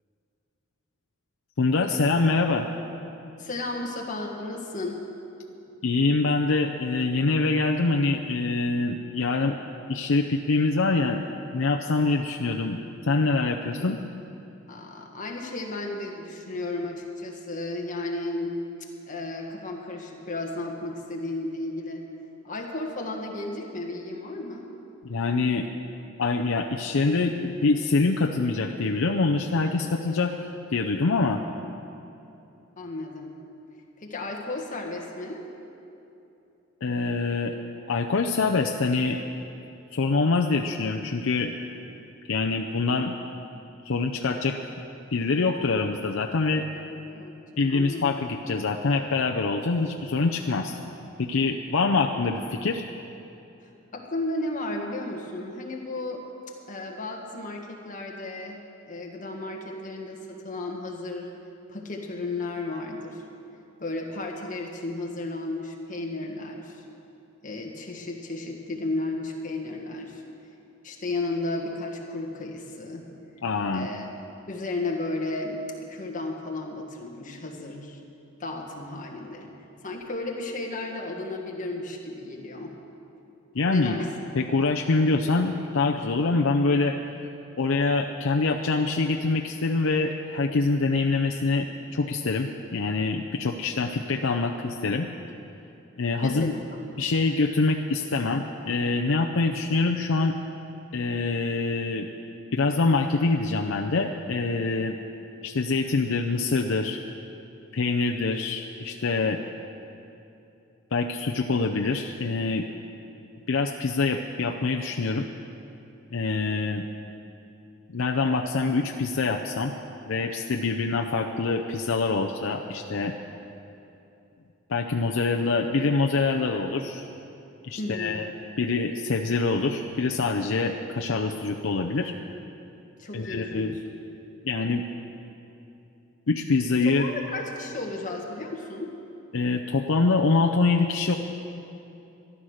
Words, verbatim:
Funda selam merhaba. Selam Mustafa, nasılsın? İyiyim ben de e, yeni eve geldim hani e, yarın iş yeri pikniğimiz var ya ne yapsam diye düşünüyordum. Sen neler yapıyorsun? Aa, Aynı şeyi ben de düşünüyorum açıkçası. Yani e, kafam karışık biraz ne yapmak istediğimle ilgili. Alkol falan da gelecek mi? Bilgin var mı? Yani ay, ya iş yerinde bir Selim katılmayacak diye biliyorum. Onun dışında herkes katılacak diye duydum ama Anladım. Peki alkol serbest mi? e, alkol serbest hani sorun olmaz diye düşünüyorum. Çünkü yani bundan sorun çıkartacak birileri yoktur aramızda zaten ve Yoktur. bildiğimiz Anladım. parka gideceğiz zaten. Hep beraber olacağız. Hiçbir sorun çıkmaz. Peki var mı aklında bir fikir? Aklımda ne var biliyor musun? Hani bu e, bazı marketlerde, e, gıda marketlerinde satılan hazır paket ürünler vardır. Böyle partiler için hazırlanmış peynirler, e, çeşit çeşit dilimlenmiş peynirler. İşte yanında birkaç kuru kayısı, e, Aa, üzerine böyle kürdan falan batırılmış hazır dağıtım halinde. Sanki öyle bir şeyler de alınabilirmiş gibi geliyor. Ne yani dersin? pek uğraşmayayım diyorsan daha güzel olur ama ben böyle oraya kendi yapacağım bir şey getirmek isterim ve herkesin deneyimlemesini çok isterim. Yani birçok kişiden feedback almak isterim. Ee, hazır Mesela bir şey götürmek istemem. Ee, ne yapmayı düşünüyorum? Şu an ee, birazdan markete gideceğim ben de. Ee, işte zeytindir, mısırdır, peynirdir, işte belki sucuk olabilir. Ee, biraz pizza yap- yapmayı düşünüyorum. Ee, nereden baksam bir üç pizza yapsam ve hepsi de birbirinden farklı pizzalar olsa işte belki mozzarella, biri mozzarella olur. Hı İşte hı. biri sebzeli olur. Biri sadece kaşarlı sucuklu olabilir. Çok iyi Ee, düşünmüşsün. yani üç pizzayı Toplamda kaç kişi olacağız biliyor musun? e, toplamda on altı on yedi kişi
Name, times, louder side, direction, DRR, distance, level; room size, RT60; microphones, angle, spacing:
voice 1, 1.6-2.7 5.8-9.6 9.9-11.3 11.5-12.8 13.1-14.0 25.0-25.7 26.2-31.4 36.8-37.5 37.9-39.2 39.9-41.5 42.3-43.1 43.8-44.6 45.1-46.6 47.6-50.8 51.2-52.9 73.4-73.9 83.5-84.0 84.3-86.9 87.6-95.1 96.0-96.5 97.0-100.4 100.9-102.1 102.5-105.0 105.4-107.0 107.7-109.4 110.9-112.6 113.5-115.2 116.1-116.8 117.9-119.7 120.1-123.1 124.7-127.1 127.6-128.3 128.6-132.1 133.1-133.7 134.4-134.8 136.3-137.0 139.3-141.2, left 3 dB, 75° left, 2 dB, 0.6 m, -25 dB
voice 2, 3.4-5.0 14.7-18.6 19.1-22.0 22.4-24.7 32.8-33.4 34.0-35.4 46.7-48.1 53.9-56.2 56.7-58.6 58.9-61.3 61.7-63.2 63.8-66.8 67.4-70.2 70.8-73.1 73.7-74.0 74.5-75.6 75.9-78.0 78.4-82.8 83.7-84.1 87.6-87.7 96.2-96.6 127.8-128.2 133.0-133.8 136.8-139.0, left 2 dB, 40° left, 1 dB, 1.6 m, -33 dB
14.0 x 11.0 x 6.4 m, 2.8 s
head